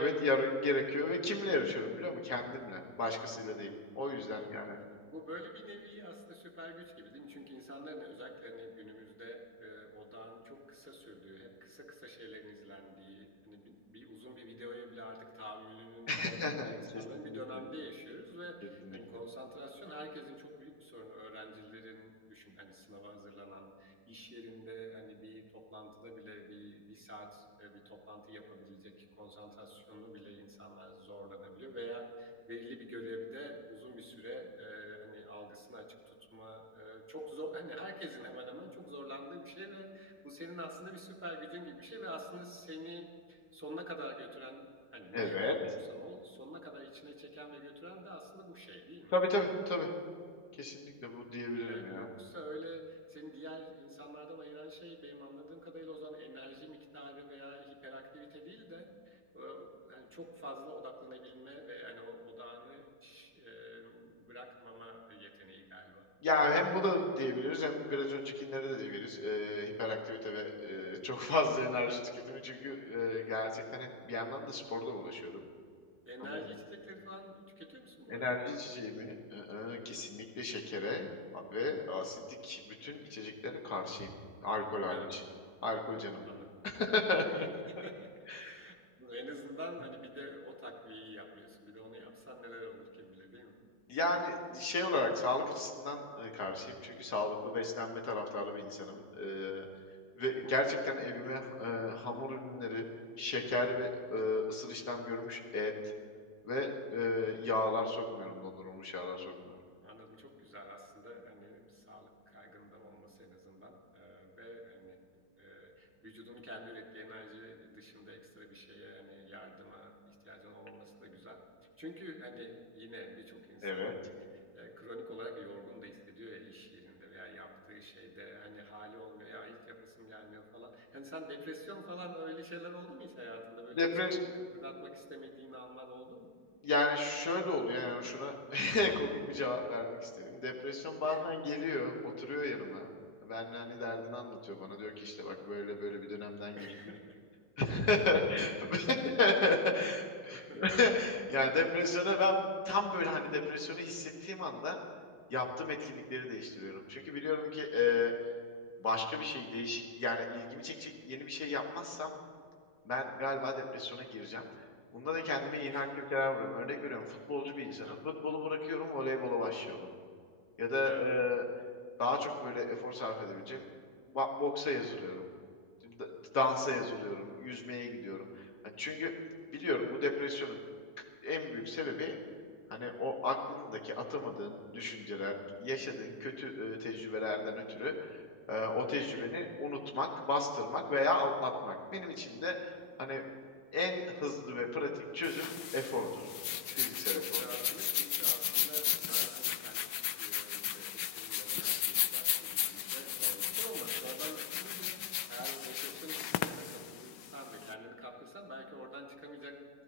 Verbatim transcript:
Evet, yar gerekiyor ve kimle yarışıyorum biliyor musun? Kendimle, başkasıyla değil. O yüzden yani. Bu böyle bir nevi aslında süper güç gibi değil mi? Çünkü insanların özellikle hani günümüzde e, odağın çok kısa sürdüğü, hep kısa kısa şeylerin izlendiği, hani bir, bir uzun bir videoya bile artık tahammülünün olmadığı insanların bir dönemde yaşıyoruz ve hani konsantrasyon herkesin çok büyük bir sorunu. Öğrencilerin düşün, hani sınava hazırlanan, iş yerinde hani bir toplantıda bile bir, bir saat e, bir toplantı yapabilecek konsantrasyonunu bile insanlar zorlanabiliyor veya belli bir görevde uzun bir süre e, hani algısını açık tutma e, çok zor, hani herkesin hemen hemen çok zorlandığı bir şey ve bu senin aslında bir süper gücün gibi bir şey ve aslında seni sonuna kadar götüren, hani Evet. o sonuna kadar içine çeken ve götüren de aslında bu şey değil mi? Tabii tabii tabii. Kesinlikle bu diyebilirim Evet, ya. yoksa öyle seni diğer insanlardan ayıran şey benim anladığım kadarıyla o zaman enerji miktarı veya hiperaktivite değil de e, yani çok fazla odaklanabilme ve yani o odağını hiç, e, bırakmama yeteneği galiba. Ya hem bu da diyebiliriz hem biraz öncekilere de diyebiliriz. Eee, hiperaktivite ve, eee, çok fazla enerji tüketimi çünkü, eee, gerçekten hem bir yandan da sporla uğraşıyorum. Ama Enerji içecekleri falan tüketiyor musun bu arada? enerji içeceği mi? Iıı, kesinlikle şekere a ve asidik bütün içeceklerine karşıyım. Alkol hariç. Evet, Alkol canım. anladım. En azından hani bir de o takviyeyi yapmıyorsun. Bir de onu yapsan neler olur kim bilir değil mi? Yani, şey olarak, sağlık açısından, eee, karşıyım çünkü sağlıklı beslenme taraftarı bir insanım. Eee, ve gerçekten evime, eee, hamur ürünleri, şeker ve, eee, ısıl işlem görmüş et ve, eee, yağlar sokmuyorum, dondurulmuş yağlar sokmuyorum. Anladım, çok güzel aslında, hani, sağlık kaygın da olması en azından, eee, ve, hani, eee, vücudun kendi ürettiği enerji dışında ekstra bir şeye, hani, yardıma ihtiyacın olmaması da güzel. Çünkü, hani, yine birçok insan, Evet. eee, kronik olarak yorgun da hissediyor ya iş yerinde veya yaptığı şeyde, hani, hâli olmuyor, ya hiç yapasım gelmiyor falan. Hani, sen depresyon falan öyle şeyler oldu mu hiç hayatında? Böyle hiç Depres elini kıpırdatmak istemediğin anlar oldu mu? Yani, şöyle oluyor, yani, şuna komik bir cevap vermek isterim. Depresyon bazen geliyor, oturuyor yanıma. Benimle, hani, derdini anlatıyor bana. Diyor ki, işte, "Bak, böyle böyle bir dönemden geçtim." Yani, depresyona ben tam, böyle, hani, depresyonu hissettiğim anda yaptığım etkinlikleri değiştiriyorum. Çünkü biliyorum ki, eee, başka bir şey değişik, yani, ilgimi çekecek yeni bir şey yapmazsam ben galiba depresyona gireceğim. Bunda da kendime yeni aktiviteler buluyorum. Örnek veriyorum, futbolcu bir insanım. Futbolu bırakıyorum, voleybola başlıyorum. Ya da, Evet. eee, daha çok böyle efor sarf edebileceğim ba boksa yazılıyorum. D dansa yazılıyorum, yüzmeye gidiyorum. Hani, çünkü biliyorum bu depresyonun k en büyük sebebi, hani, o aklındaki atamadığın düşünceler, yaşadığın kötü, eee, tecrübelerden ötürü, eee, o tecrübeni unutmak, bastırmak veya atlatmak. Benim için de, hani, en hızlı ve pratik çözüm efordur. Fiziksel efordur. Aslında çünkü aslında sen, hani, sen, eee, depresyonun yanından geçeceksin gibi bir şey söylemiştin ama sonradan düşününce eğer o depresyon etkisine kapılırsan ve kendini kaptırsan belki oradan çıkamayacak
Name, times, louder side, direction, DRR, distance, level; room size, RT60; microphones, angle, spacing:
voice 1, 0.0-4.8 16.1-17.4 45.1-45.5 49.1-49.9 50.6-52.1 66.2-75.4 76.2-76.4 78.1-84.1 84.4-85.2 85.6-86.3 86.6-87.5 88.3-88.6 93.9-99.6 100.2-102.9 103.2-105.7 106.4-109.6 123.6-123.9 133.8-134.2 136.6-142.9 143.2-146.7 147.6-154.8 155.3-158.3 158.8-162.1 162.8-164.6 164.9-169.9 170.6-171.4 172.0-173.6 174.1-175.3 175.8-176.1 176.3-179.1 179.5-180.6 181.2-182.2 182.7-193.2 193.7-196.3 196.7-197.4, left 2 dB, 55° left, 1 dB, 2.4 m, -34 dB
voice 2, 4.4-4.7 5.1-44.6 44.9-49.2 51.6-66.1 76.1-79.0 80.0-80.1 84.9-85.4 86.2-86.5 87.3-93.6 97.6-97.7 109.8-115.0 115.4-121.4 121.8-123.9 124.2-133.9 134.1-136.3 141.0-141.3 146.5-147.2 150.3-150.6 165.7-165.9 167.1-167.2 167.7-168.0 170.8-171.2 176.6-176.8 189.1-189.4 197.1-209.6, equal, 5° right, -2 dB, 2.1 m, -48 dB
sound 1, 195.2-207.7, left 13 dB, 90° left, 1.4 m, -35 dB
27.5 x 16.5 x 3.0 m, 2.1 s
omnidirectional pair, 2.1 m